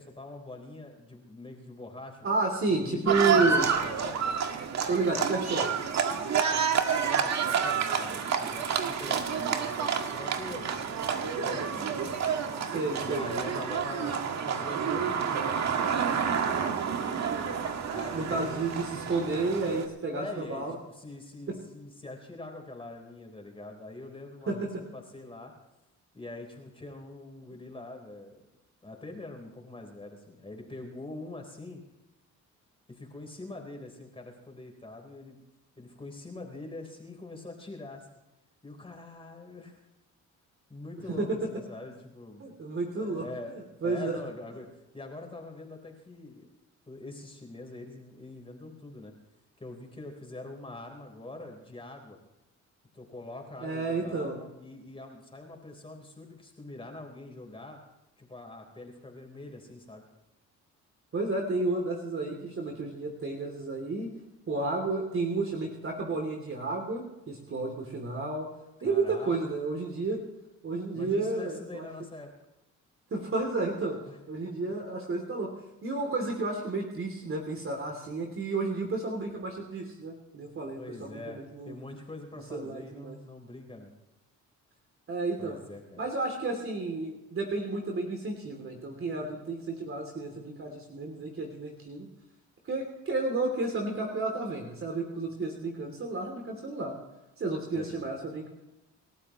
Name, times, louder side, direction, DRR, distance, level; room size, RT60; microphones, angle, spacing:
voice 1, 0.0-2.3 2.7-4.3 7.0-12.2 13.0-17.0 17.9-18.7 20.1-25.5 26.1-28.4 28.8-31.8 32.9-35.4 35.8-38.1 38.6-39.8 40.7-42.5 42.9-43.5 43.8-46.5 46.9-49.1 49.6-52.2 52.9-57.8 58.2-60.0 68.8-69.4 70.9-72.3 74.0-74.2 74.6-74.7 80.8-83.9 85.4-86.0 97.7-98.1, left 2 dB, 20° left, 2 dB, 4.0 m, -44 dB
voice 2, 2.2-3.7 4.9-5.9 6.5-6.6 12.6-13.3 18.1-20.7 21.5-21.6 24.5-24.8 41.2-41.4 42.4-43.2 43.5-44.2 53.6-54.4 61.1-64.1 64.5-68.5 68.8-70.2 70.6-71.8 73.1-74.0 74.3-75.5 75.8-81.8 82.5-83.2 85.1-85.6 86.0-92.1 92.6-96.9 97.4-98.5, right 3 dB, 45° right, 2 dB, 3.0 m, -31 dB
Livestock farm animals working animals, 3.1-19.9, right 6 dB, 60° right, 1.9 m, -29 dB
28.0 x 13.5 x 3.1 m, 0.96 s
cardioid pair, 90°, 30 cm